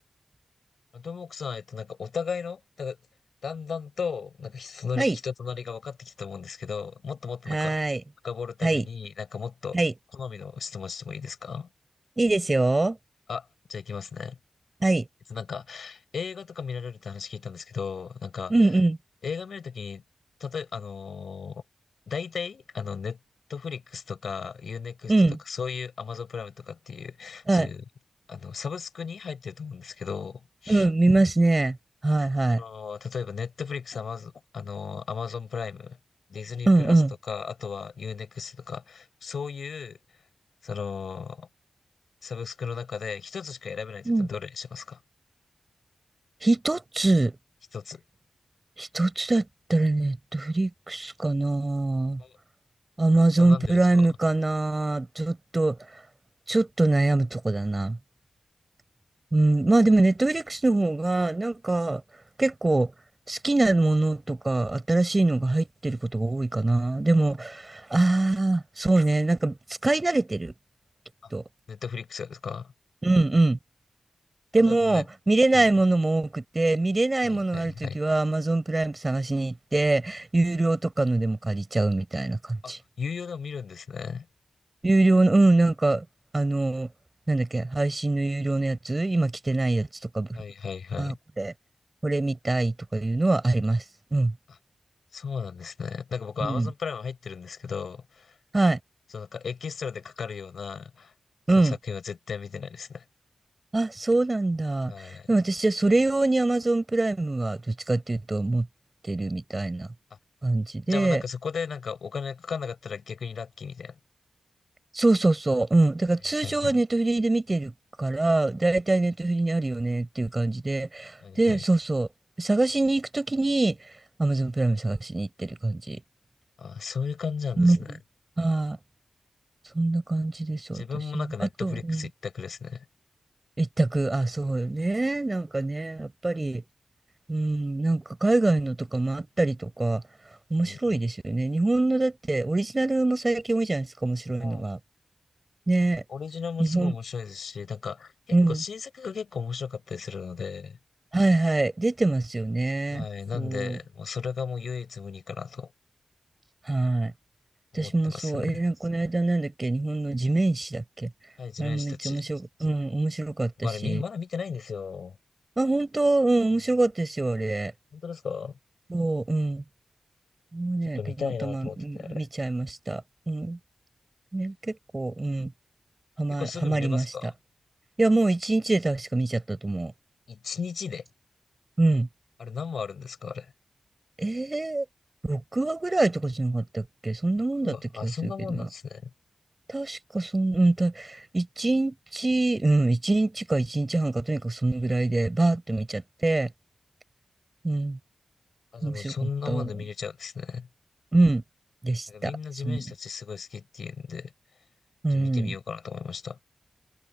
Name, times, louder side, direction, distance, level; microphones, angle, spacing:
voice 1, 0.9-3.0 3.4-7.8 8.2-9.8 10.1-11.7 13.3-14.4 15.3-18.5 19.2-20.0 20.4-21.6 22.1-23.2 23.5-25.1 25.5-27.8 28.3-30.9 32.5-36.0 36.3-36.9 37.3-40.0 40.6-41.5 42.2-45.0 47.7-48.0 52.2-52.3 53.4-54.1 71.2-71.3 71.7-72.7 74.6-75.0 75.5-75.7 77.2-78.0 82.6-84.3 90.3-91.2 94.5-94.6 95.1-98.4 99.1-101.1 101.6-103.1 104.9-105.3 110.9-114.0 116.4-116.7 121.2-121.6 126.6-128.0 130.7-132.9 140.6-140.8 144.4-144.6 146.1-150.8 152.9-155.7 157.7-158.6 161.4-162.2 163.6-165.2 167.9-168.6 170.8-172.2 176.3-177.3 180.3-181.1 182.4-183.5 187.6-189.1 198.7-200.7 202.1-204.3 205.1-206.4, left 6 dB, 80° left, 7.7 m, -35 dB
voice 2, 7.5-8.0 8.6-8.8 9.7-9.9 12.2-13.0 14.8-15.1 18.5-19.0 25.1-25.4 27.5-27.7 30.7-31.8 32.0-32.6 36.7-37.1 44.0-44.3 46.4-47.4 48.8-52.2 53.0-55.8 56.5-58.0 59.3-62.0 62.4-62.9 63.3-69.6 69.8-70.5 71.3-71.4 73.0-73.6 74.5-82.8 84.8-86.0 86.3-86.9 87.3-90.4 91.0-91.5 92.0-93.8 94.1-94.3 96.4-96.7 98.5-98.8 101.5-101.8 103.7-108.7 109.0-109.9 110.4-111.2 114.9-117.7 118.0-122.1 122.4-123.8 124.2-126.0 127.6-127.8 128.4-128.8 129.7-130.8 131.1-132.1 133.6-136.6 137.3-140.0 140.5-144.8 145.7-146.0 146.6-146.9 148.3-148.6 151.1-153.1 153.3-153.8 156.7-157.1 157.7-161.1 161.6-164.0 165.6-167.7 168.9-169.6 170.5-173.6 174.3-175.5 176.2-177.0 178.0-179.9 181.8-182.1 184.2-184.8 185.2-187.8 188.0-188.7 189.7-196.5 197.6-198.0 198.8-199.1 199.5-199.7 201.1-201.4 201.8-202.3 202.6-202.8 205.0-205.5, right 2 dB, 30° right, 6.6 m, -24 dB
wide cardioid pair, 80°, 0 cm